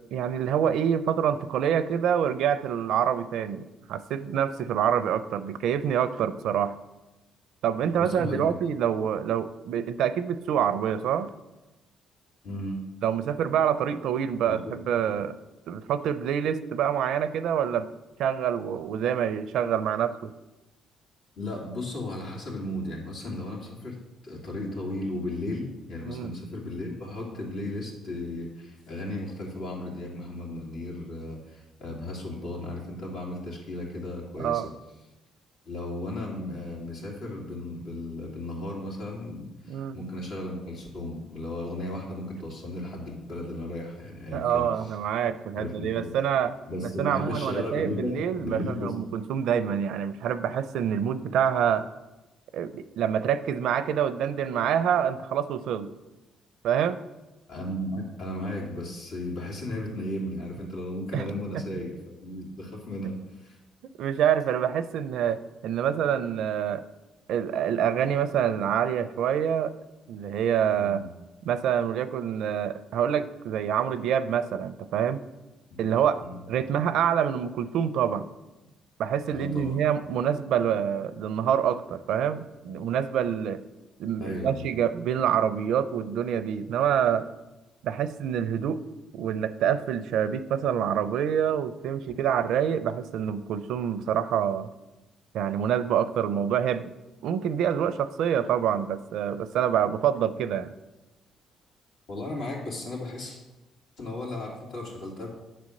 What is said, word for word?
يعني اللي هو ايه فترة انتقالية كده ورجعت للعربي تاني، حسيت نفسي في العربي اكتر، بيكيفني اكتر بصراحة. طب انت مثلا دلوقتي بص. لو لو ب... انت اكيد بتسوق عربية صح؟ مم. لو مسافر بقى على طريق طويل بقى، تحب بتحط بلاي ليست بقى معينة كده، ولا بتشغل و- وزي ما يشغل مع نفسه؟ لا بص، هو على حسب المود. يعني مثلا لو انا مسافر طريق طويل وبالليل، يعني مثلا مم. مسافر بالليل، بحط بلاي ليست آه، اغاني مختلفه بقى، عمرو دياب، محمد منير، آه، آه، بهاء سلطان. عارف انت، بعمل تشكيله كده كويسه. اه. لو انا آه، مسافر بال... بال... بالنهار مثلا، مم. ممكن اشغل ام كلثوم، اللي هو اغنيه واحده ممكن توصلني لحد البلد اللي انا رايحها، يعني ايا كان. اه انا معاك في الحته دي، بس انا بس بس انا ما عموما بحبش وانا اشغلها سايق بالليل بالليل بالليل بشغل بس. ام كلثوم دايما، يعني مش عارف، بحس ان المود بتاعها لما تركز معاه كده وتدندن معاها انت خلاص وصلت، فاهم؟ انا معاك انا معاك بس بحس ان هي بتنيمني. عارف انت، لو ممكن انام وانا سايق، بخاف منها. مش عارف، انا بحس ان ان مثلا آه، ال- الاغاني مثلا العاليه شويه، اللي هي مثلا وليكن آه، هقول لك زي عمرو دياب مثلا، انت فاهم، اللي هو مم. رتمها اعلى من ام كلثوم طبعا، بحس ان اه ان طبعا. هي مناسبه ل- للنهار اكتر، فاهم، مناسبه ل- ايوه. ماشي جا- بين العربيات والدنيا دي، انما بحس ان الهدوء وانك تقفل شبابيك مثلا العربيه وتمشي كده على الرايق، بحس ان ام كلثوم بصراحه يعني مناسبه اكتر الموضوع، هي ممكن دي اذواق شخصيه طبعا، بس بس انا ب- بفضل كده يعني. والله انا معاك، بس انا بحس ان هو، لا عارف انت، لو شغلتها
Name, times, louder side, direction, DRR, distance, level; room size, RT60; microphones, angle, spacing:
voice 1, 0.1-6.8 7.6-11.3 13.0-15.4 15.7-17.9 18.2-20.3 26.0-26.3 34.4-34.7 39.7-40.0 44.3-46.5 47.0-51.9 52.5-55.9 56.6-57.0 61.1-61.2 61.5-61.6 64.0-66.8 67.3-69.7 70.1-71.1 71.4-75.2 75.8-78.3 79.0-83.6 84.0-87.3 87.8-88.8 89.1-94.7 95.3-96.9 97.2-100.7, right 9 dB, 75° right, 13 dB, 0.5 m, -26 dB
voice 2, 8.0-8.6 12.4-12.8 14.5-14.8 21.4-24.0 24.2-34.7 35.7-44.9 45.5-46.1 46.7-48.9 57.5-63.6 70.8-71.1 75.7-75.9 76.2-76.4 79.3-79.8 84.2-84.7 102.1-103.4 104.0-105.3, left 1 dB, 75° left, -3 dB, 2.8 m, -35 dB
9.3 x 4.2 x 6.4 m, 1.0 s
supercardioid pair, 75°, 0 cm